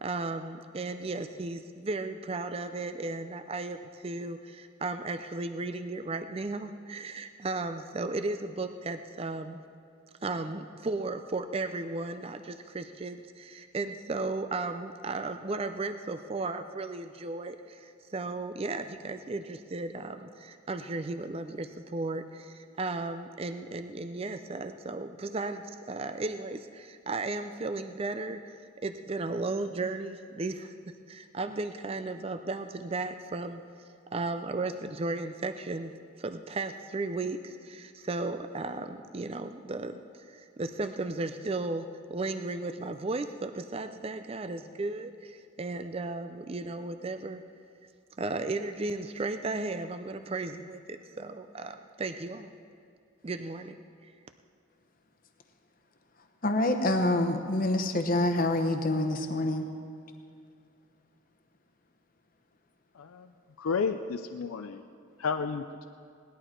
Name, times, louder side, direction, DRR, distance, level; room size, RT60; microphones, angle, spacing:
voice 1, 0.0-9.6 10.2-28.5 28.8-30.7 31.1-33.6 34.1-35.9 36.2-40.0 40.3-47.4 48.2-52.5 53.2-53.7 54.0-54.1, right 3 dB, 25° right, 9 dB, 0.4 m, -35 dB
voice 2, 56.4-59.7, left 1 dB, 40° left, 6 dB, 1.0 m, -26 dB
voice 3, 62.9-63.3 63.6-64.8 65.2-65.9, left 5 dB, 85° left, 8 dB, 0.5 m, -32 dB
18.5 x 11.5 x 4.4 m, 2.3 s
head